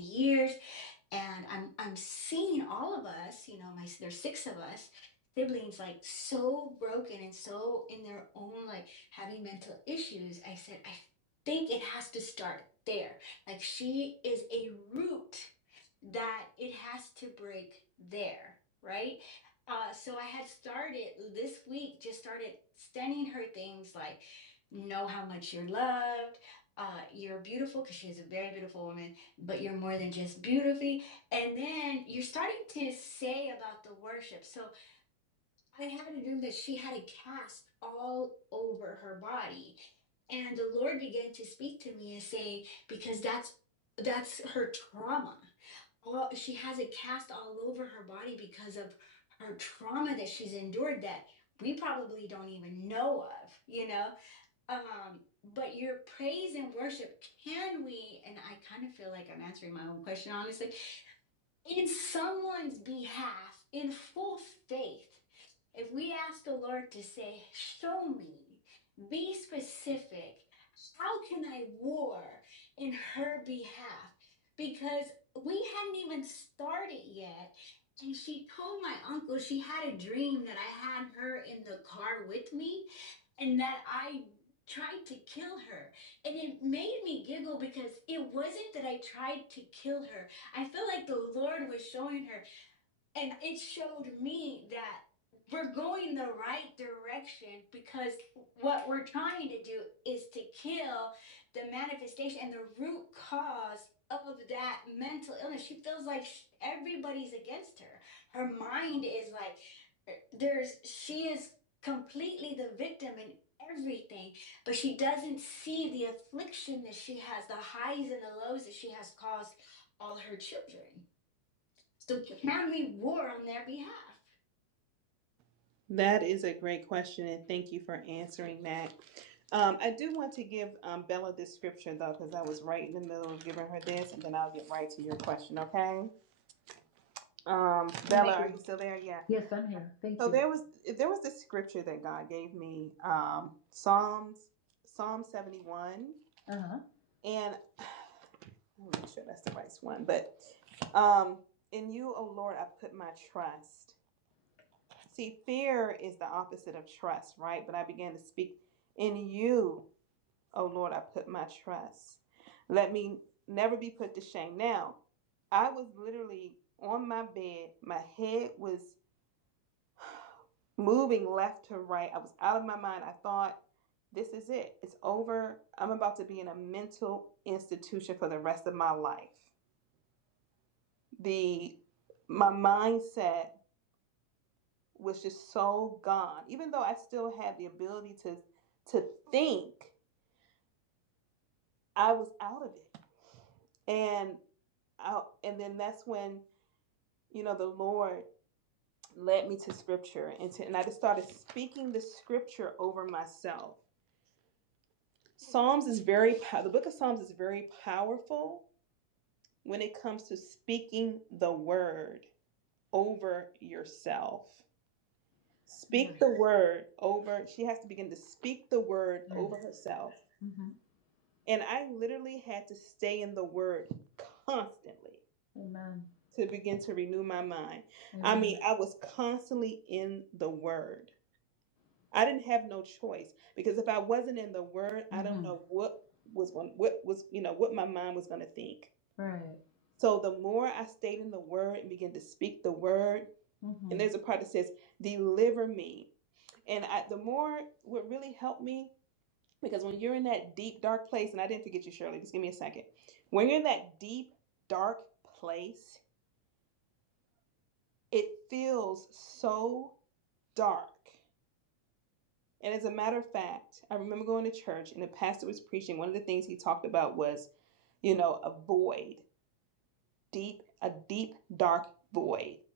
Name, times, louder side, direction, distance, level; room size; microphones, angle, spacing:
voice 1, 0.0-5.1 5.4-11.1 11.5-18.5 18.8-19.4 19.7-35.0 35.7-39.9 40.3-43.5 44.0-61.1 61.7-65.1 65.3-65.5 65.7-74.1 74.6-84.4 84.7-92.7 93.1-95.0 95.5-111.5 111.8-113.3 113.6-120.8 122.1-124.2, left 2 dB, 55° left, 2.2 m, -39 dB
voice 2, 125.9-136.1 137.2-139.2 140.2-144.3 145.0-146.2 147.2-148.5 148.8-151.4 151.7-153.6 155.0-158.5 159.0-159.8 160.5-161.9 162.4-163.2 163.5-164.9 165.5-166.5 166.8-168.8 170.0-170.4 170.8-173.5 174.1-174.7 175.0-179.3 181.2-181.7 182.3-183.5 185.0-188.4 188.9-189.9 192.0-192.7 193.9-194.4 195.0-196.4 197.3-198.2 199.2-203.7 205.4-208.6 209.7-212.2 212.9-214.4 215.7-220.1 221.5-223.8 224.2-225.2 226.4-231.0 232.1-233.3 233.6-235.9 236.3-238.8 240.0-243.3 243.9-244.7 245.0-246.0 246.7-248.9 249.6-252.8 253.3-254.3 254.7-255.0 255.4-256.0 258.1-259.9 260.6-260.9 262.6-263.6 263.9-267.5 268.0-269.1 270.3-270.5 270.8-271.8 272.1-272.6, right 9 dB, 75° right, 1.8 m, -34 dB
voice 3, 138.1-138.5 139.3-140.4 146.5-146.8 215.9-216.1 219.3-219.5 220.4-220.7 225.5-226.1 228.1-228.5 235.1-235.5 239.2-239.6 243.6-244.1, left 7 dB, 85° left, 1.1 m, -38 dB
6.8 x 4.7 x 5.2 m
omnidirectional pair, 3.3 m